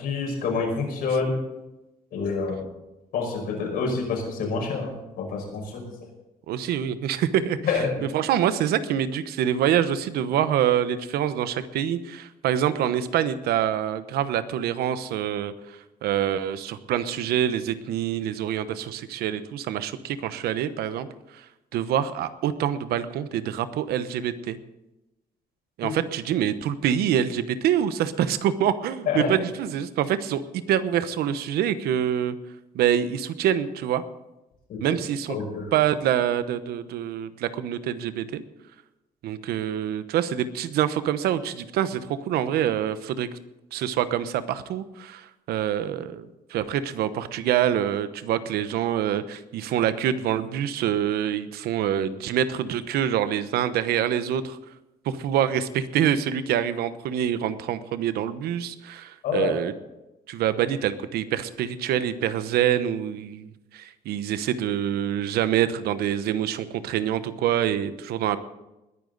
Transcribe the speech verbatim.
utilise, comment il fonctionne et heu, je pense que c'est peut-être aussi parce que c'est moins cher, hein, on va pas se mentir. Aussi, oui. Mais franchement, moi, c'est ça qui m'éduque, c'est les voyages aussi, de voir euh, les différences dans chaque pays. Par exemple, en Espagne, t'as grave la tolérance euh, euh, sur plein de sujets, les ethnies, les orientations sexuelles et tout. Ça m'a choqué quand je suis allé, par exemple, de voir à autant de balcons des drapeaux L G B T. Et en fait, tu te dis, mais tout le pays est L G B T ou ça se passe comment? Mais pas du tout, c'est juste qu'en fait, ils sont hyper ouverts sur le sujet et que ben, ils soutiennent, tu vois. Même s'ils sont pas de la, de, de, de, de la communauté L G B T. Donc, euh, tu vois, c'est des petites infos comme ça où tu te dis, putain, c'est trop cool, en vrai, euh, faudrait que ce soit comme ça partout. Euh, puis après, tu vas au Portugal, euh, tu vois que les gens, euh, ils font la queue devant le bus, euh, ils font euh, dix mètres de queue, genre les uns derrière les autres, pour pouvoir respecter celui qui arrive en premier, il rentre en premier dans le bus. Ah ouais. Euh, tu vas à Bali, t'as le côté hyper spirituel, hyper zen, où ils, ils essaient de jamais être dans des émotions contraignantes ou quoi, et toujours dans la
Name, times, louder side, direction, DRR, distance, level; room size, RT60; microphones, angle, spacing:
voice 1, 0.0-1.4 2.1-2.7 3.1-5.8 7.6-7.9 25.8-25.9 29.1-29.3 35.3-35.7 59.2-59.5, left 5 dB, 70° left, 1 dB, 5.5 m, -27 dB
voice 2, 6.5-7.6 8.1-21.1 21.3-21.4 21.7-24.6 25.8-32.3 32.7-34.0 34.8-35.4 35.7-38.4 39.2-43.3 43.7-46.2 46.5-54.6 55.0-59.7 60.3-68.4, right 10 dB, 85° right, 12 dB, 1.0 m, -26 dB
21.0 x 10.5 x 4.0 m, 0.96 s
cardioid pair, 165°, 16 cm